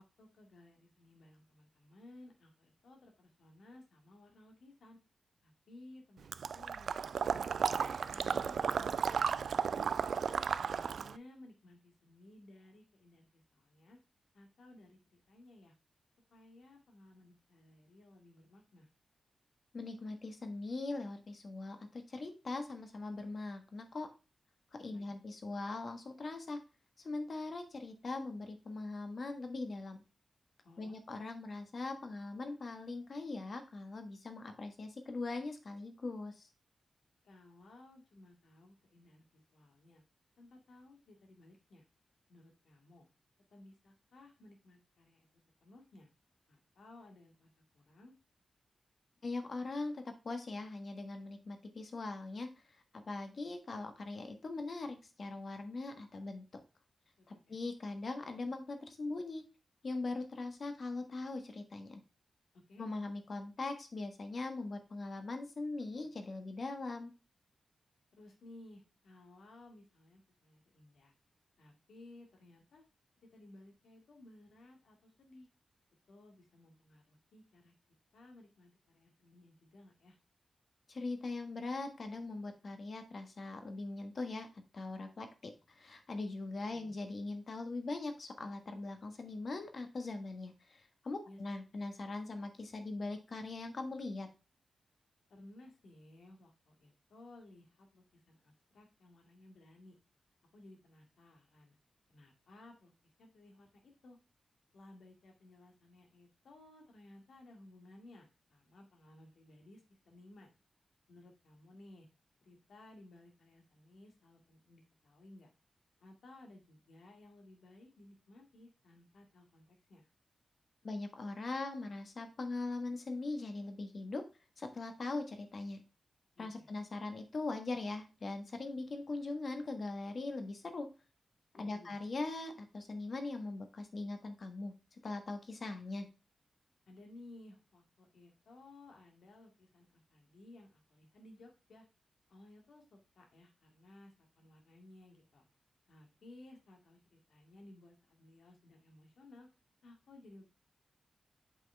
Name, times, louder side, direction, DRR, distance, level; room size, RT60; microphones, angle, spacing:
voice 1, 0.0-5.0 5.4-9.0 9.5-10.2 10.6-14.0 14.3-15.7 16.3-18.9 24.8-25.1 30.6-31.0 37.2-40.0 40.4-41.8 42.3-43.1 43.5-46.1 46.5-47.5 47.7-48.1 57.5-57.6 62.7-62.9 68.1-71.1 71.6-72.8 73.3-75.5 76.1-77.7 78.1-80.2 86.7-86.9 91.3-91.4 95.3-100.0 100.5-101.8 102.1-102.9 103.2-104.2 104.7-110.5 111.1-112.1 112.4-115.5 116.0-120.1 126.4-126.7 131.5-132.0 136.9-141.8 142.3-145.5 145.9-149.5 149.8-150.4, left 2 dB, 85° left, 2 dB, 2.1 m, -58 dB
Water / Liquid, 6.3-11.2, right 6 dB, 75° right, 0.3 m, -34 dB
voice 2, 19.7-24.1 24.8-26.6 27.0-30.0 30.8-36.5 49.2-52.5 52.9-56.4 57.3-59.4 59.8-62.0 62.8-67.1 80.9-84.5 84.7-94.3 120.8-124.2 124.6-125.8 126.4-130.9 131.6-136.1, left 3 dB, 50° left, 6 dB, 1.3 m, -41 dB
7.5 x 5.4 x 3.4 m, 0.30 s
wide cardioid pair, 140°, 0 cm